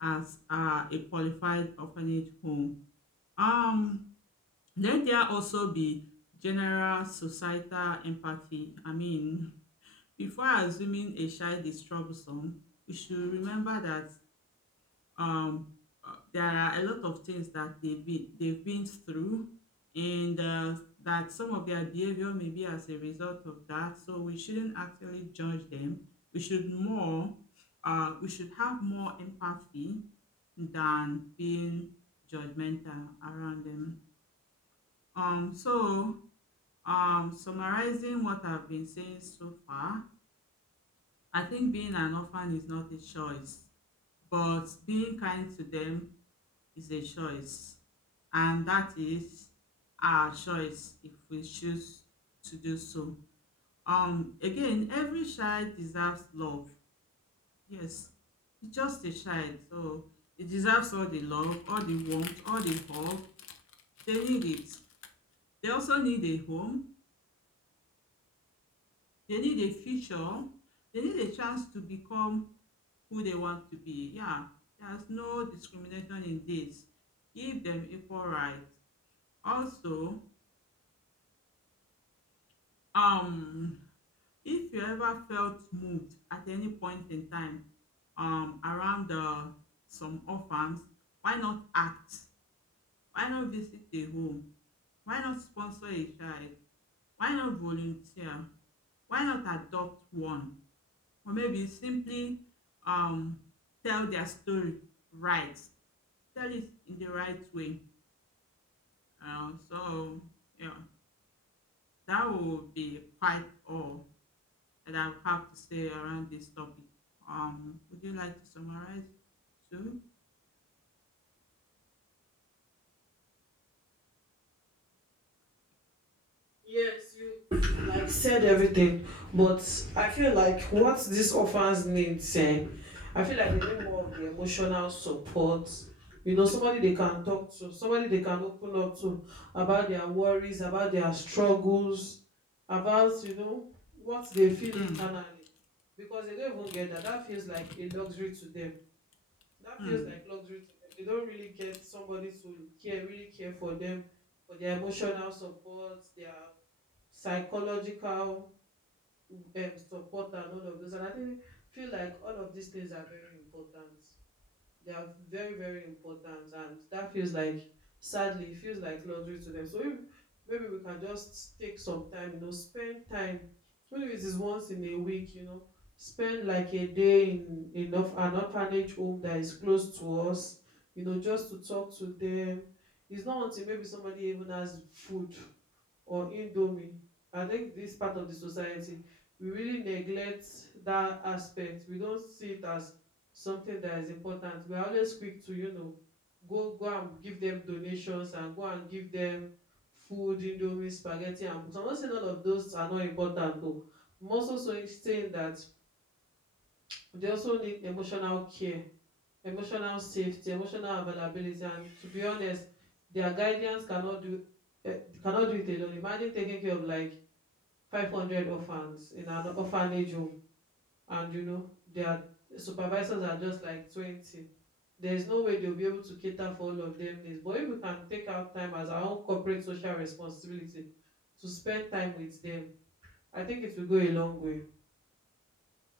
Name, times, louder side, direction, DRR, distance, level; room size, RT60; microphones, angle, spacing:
voice 1, 0.0-2.7 3.4-4.0 4.8-6.0 6.4-9.5 9.8-12.5 12.9-14.0 15.2-15.6 16.0-19.4 19.9-26.0 26.3-27.3 27.8-30.0 30.6-31.8 32.3-33.9 35.1-36.2 36.8-40.0 41.3-43.6 44.3-46.0 46.8-47.7 48.3-49.2 50.0-50.9 51.3-52.0 52.4-53.1 53.9-56.6 57.7-58.1 58.7-60.0 60.4-63.2 64.1-64.8 65.6-66.8 69.3-70.4 70.9-72.4 73.1-73.6 73.9-74.5 74.8-76.7 77.3-78.6 79.4-80.2 82.9-83.8 84.4-86.0 86.3-87.6 88.2-89.5 90.0-90.8 91.2-92.2 93.1-93.6 93.9-94.4 95.1-96.5 97.2-98.5 99.1-100.5 101.2-102.3 102.8-103.4 103.8-104.8 105.1-105.7 106.4-107.8 109.2-110.3 110.6-110.8 112.1-114.0 114.9-116.7 117.2-119.0 119.7-119.9 144.7-145.1 149.8-150.1, left 3 dB, 60° left, 5 dB, 0.9 m, -33 dB
voice 2, 126.6-135.8 136.2-142.1 142.7-143.6 143.9-145.3 146.1-148.3 148.5-148.7 149.6-150.6 151.0-154.0 154.5-156.5 157.2-158.4 159.3-161.3 161.7-163.9 164.9-167.5 168.0-170.0 170.5-173.4 173.9-175.6 176.0-180.5 181.0-182.6 183.1-185.4 186.1-186.9 187.3-188.9 189.4-192.8 193.3-195.9 196.4-199.5 200.1-203.7 204.2-205.5 207.1-208.8 209.4-212.6 213.1-214.4 214.8-217.1 217.9-220.3 221.1-221.6 221.9-222.1 222.5-224.4 225.0-230.6 231.4-232.6 233.3-234.6, equal, 20° right, -4 dB, 2.7 m, -33 dB
6.0 x 4.0 x 5.2 m, 0.40 s
head